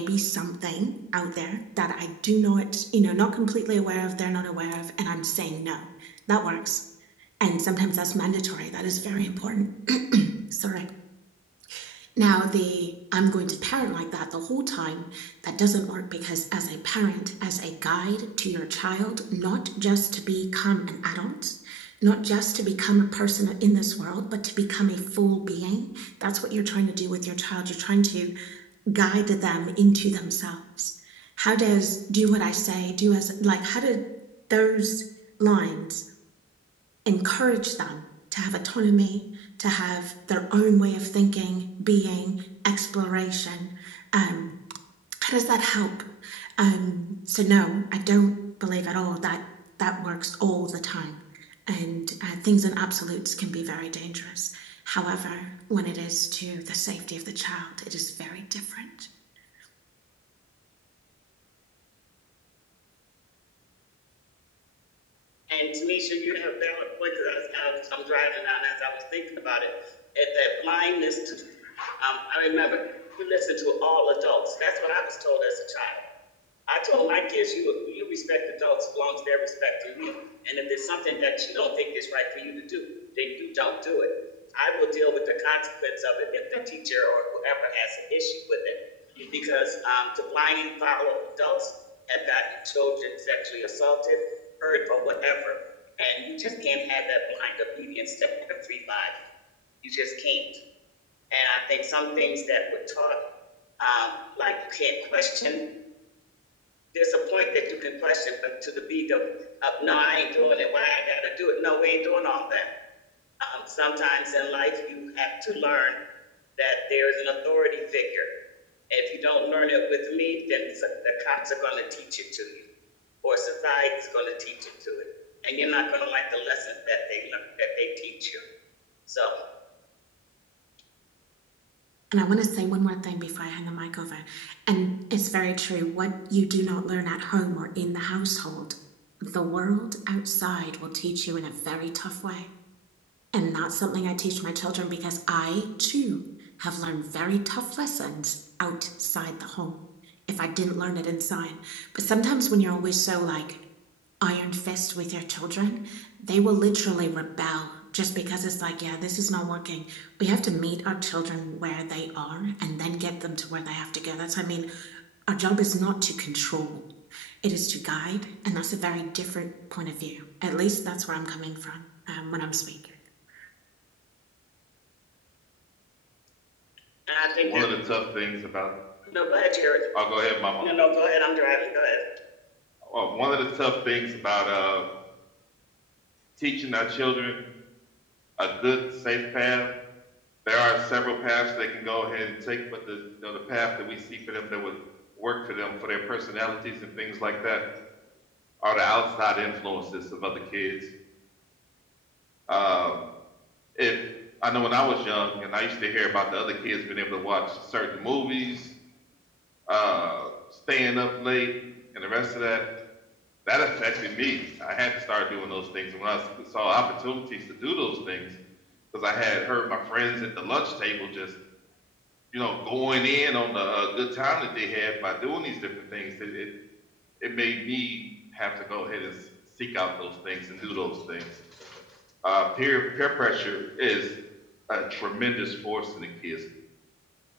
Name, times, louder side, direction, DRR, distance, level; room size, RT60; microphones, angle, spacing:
voice 1, 0.0-6.8 7.4-10.9 11.7-34.0 34.5-35.0 35.4-36.0 37.1-38.0 38.3-44.5 45.2-45.9 46.2-48.3 48.6-49.4 49.8-59.1 132.1-138.7 139.2-142.5 143.3-146.2 146.6-149.8 150.3-153.6 154.2-165.0 165.3-166.8 167.1-172.8 173.3-173.5, right 6 dB, 65° right, 11 dB, 0.3 m, -27 dB
voice 2, 65.5-69.7 70.2-76.0 76.7-82.8 83.2-84.1 84.5-88.7 89.2-91.7 92.1-94.2 94.6-95.6 96.0-98.3 98.7-99.1 99.8-100.4 101.3-103.2 103.8-105.6 106.9-109.2 109.6-112.7 113.4-115.9 116.6-118.3 118.9-121.8 122.1-122.5 123.2-125.1 125.4-128.4 129.1-129.3 177.1-177.6 179.1-179.8 180.6-182.0, left 4 dB, 75° left, 7 dB, 0.5 m, -26 dB
voice 3, 177.4-178.7 179.9-180.7 182.8-184.9 186.4-187.5 188.4-189.7 190.5-192.6 192.9-194.7 195.2-197.6 198.6-200.8 202.5-203.0 203.8-204.0 204.4-208.7 209.7-210.3 210.7-212.6 213.5-218.3 218.9-221.3 222.3-225.6 225.9-226.5 227.2-229.1 229.6-231.3 231.6-231.8 232.2-234.1 234.7-236.5, left 1 dB, ahead, 1 dB, 0.5 m, -28 dB
5.3 x 2.1 x 4.2 m, 0.93 s
head